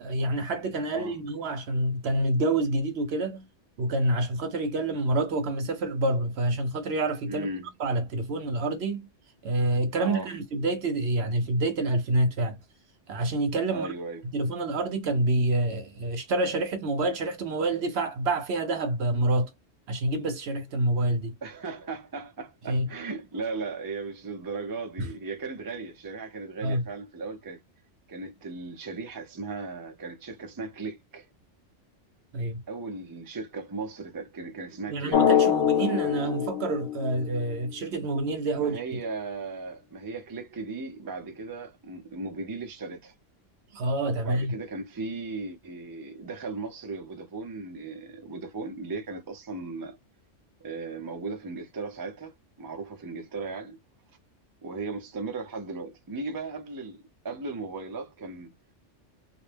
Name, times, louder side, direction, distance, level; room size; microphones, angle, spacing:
voice 1, 0.0-3.5 3.8-7.5 7.8-9.1 9.4-12.6 13.1-13.9 14.3-19.5 19.9-21.4 22.7-22.9 25.0-25.1 26.6-26.8 32.3-32.6 34.9-38.8 43.7-44.5, right 2 dB, 60° right, 0.9 m, -27 dB
voice 2, 7.3-7.7 10.0-10.3 13.7-14.2 21.4-27.6 28.1-31.3 32.7-35.2 38.6-43.1 44.2-50.0 50.6-53.8 54.6-57.0 57.2-58.6, right 3 dB, 30° right, 0.4 m, -37 dB
Drum, 35.1-37.7, left 8 dB, 70° left, 0.9 m, -24 dB
2.4 x 2.1 x 3.3 m
omnidirectional pair, 1.3 m